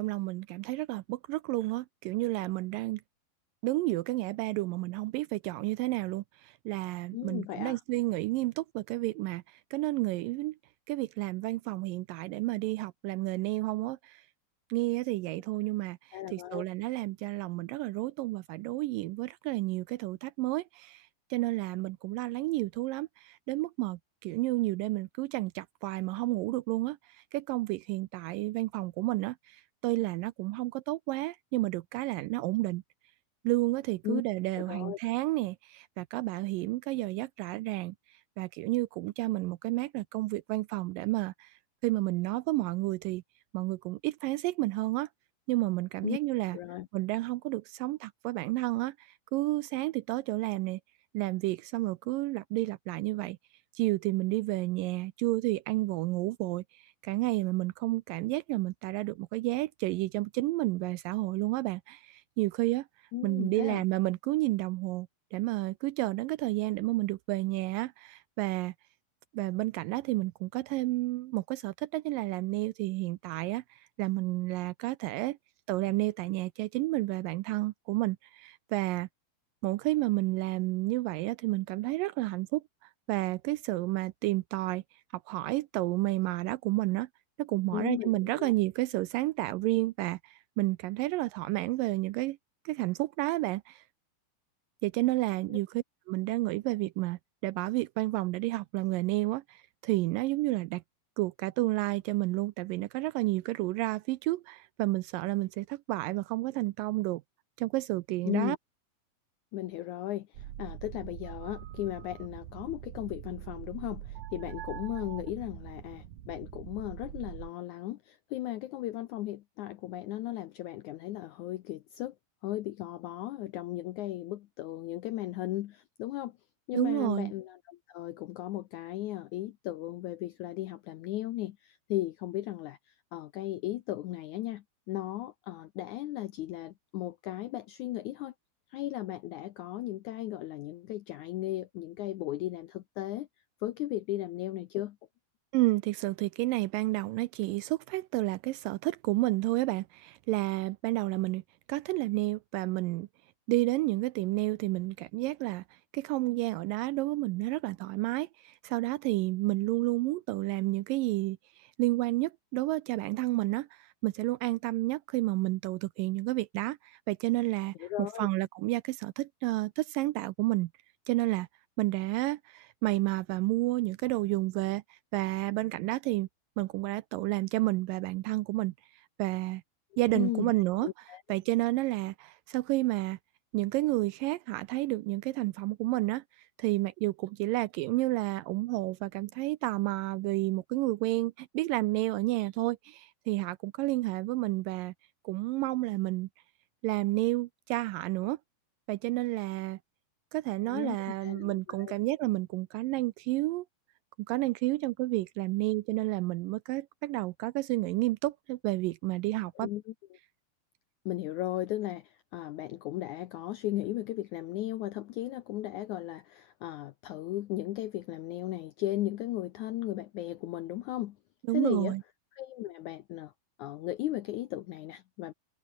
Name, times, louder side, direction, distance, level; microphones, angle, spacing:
voice 1, 0.0-3.0 3.6-10.6 10.9-14.2 14.7-32.8 33.4-38.0 38.4-41.5 41.8-43.2 43.5-45.1 45.5-46.6 46.9-50.8 51.1-53.4 53.8-62.9 63.2-68.7 69.3-75.4 75.7-79.1 79.6-82.6 83.1-84.8 85.3-87.1 87.4-92.4 92.7-93.8 94.8-100.8 101.2-107.2 107.6-108.6 126.7-127.3 145.5-151.4 151.7-153.1 153.5-155.6 155.9-170.7 171.1-171.5 171.8-176.3 176.6-178.7 179.2-179.6 180.0-180.9 181.3-183.2 183.5-186.2 186.6-194.9 195.3-196.3 196.8-198.4 198.9-199.8 200.3-203.7 204.3-209.7 221.5-222.0, right 19 dB, 80° right, 2.1 m, -31 dB
voice 2, 7.1-7.8 16.1-16.7 34.0-34.2 34.6-35.0 46.0-46.2 46.5-46.9 63.1-63.8 87.7-88.5 108.3-108.6 109.5-122.1 122.4-126.4 126.7-132.8 133.1-138.3 138.7-143.3 143.6-145.0 167.8-168.3 180.2-180.5 180.8-181.4 200.7-201.9 209.6-209.9 211.1-221.2 221.5-222.0 222.4-223.3 223.6-225.3, left 15 dB, 80° left, 1.8 m, -36 dB
sound 1, 110.3-117.5, right 12 dB, 65° right, 2.5 m, -43 dB
omnidirectional pair, 4.3 m